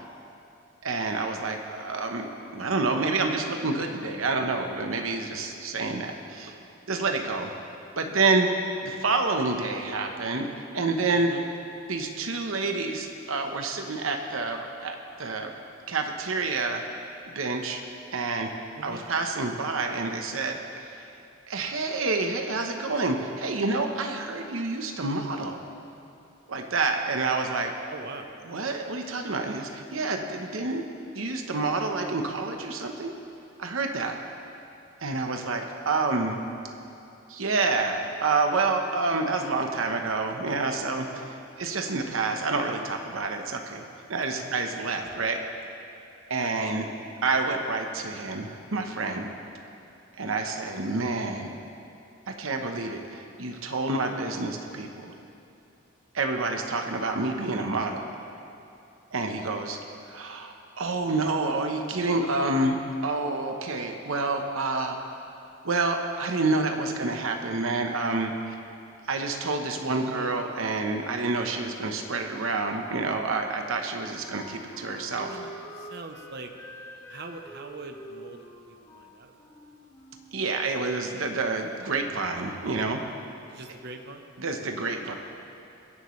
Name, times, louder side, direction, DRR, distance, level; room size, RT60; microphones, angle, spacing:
voice 1, 0.8-2.3 2.5-6.6 6.9-7.5 8.0-8.5 8.8-11.3 11.9-15.5 15.9-16.8 17.3-17.8 18.1-18.5 18.8-21.1 21.5-25.6 26.5-27.7 28.4-30.8 31.1-33.1 33.6-34.2 35.0-36.4 37.3-43.8 44.1-45.4 46.3-46.8 47.2-49.3 50.2-51.5 52.3-55.1 56.1-58.0 59.1-59.8 60.1-62.8 63.0-65.0 65.6-68.6 69.1-75.3 80.3-83.0 84.4-85.1, right 3 dB, 80° right, 4 dB, 1.0 m, -28 dB
voice 2, 18.8-19.1 27.9-28.3 44.4-44.6 46.4-46.6 70.0-70.3 75.2-76.5 77.1-78.4 78.7-79.3 83.5-84.3, right 3 dB, 50° right, 5 dB, 0.8 m, -42 dB
Wind instrument woodwind instrument, 74.2-80.8, equal, 15° left, 1.4 m, -46 dB
22.0 x 11.0 x 3.2 m, 2.7 s
head